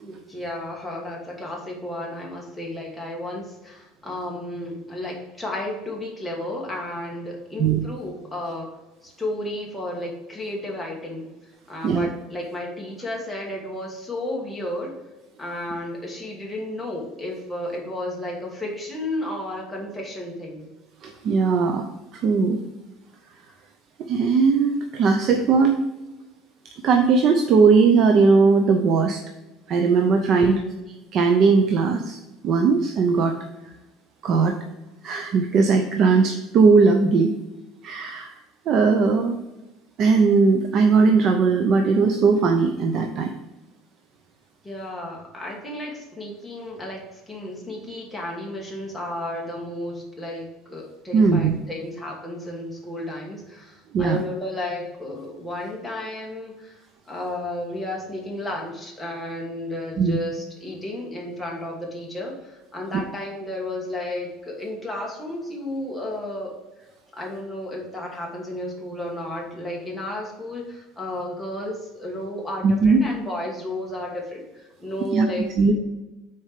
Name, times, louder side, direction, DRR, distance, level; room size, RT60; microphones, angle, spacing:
voice 1, 0.0-8.7 9.0-11.3 11.7-14.9 15.4-20.7 30.2-30.8 44.6-56.8 57.1-66.5 67.1-75.7, left 1 dB, 5° left, -3 dB, 1.5 m, -33 dB
voice 2, 21.0-21.9 22.1-22.6 24.1-25.8 26.8-29.2 29.7-30.5 31.1-32.2 32.4-33.3 34.2-34.6 35.0-37.4 37.8-38.3 38.7-39.4 40.0-43.3 51.1-51.6 53.9-54.2 60.0-60.2 72.6-73.0 75.1-75.3 75.6-75.7, right 4 dB, 35° right, 5 dB, 0.5 m, -18 dB
6.3 x 4.4 x 5.0 m, 1.1 s
cardioid pair, 170°, 0 cm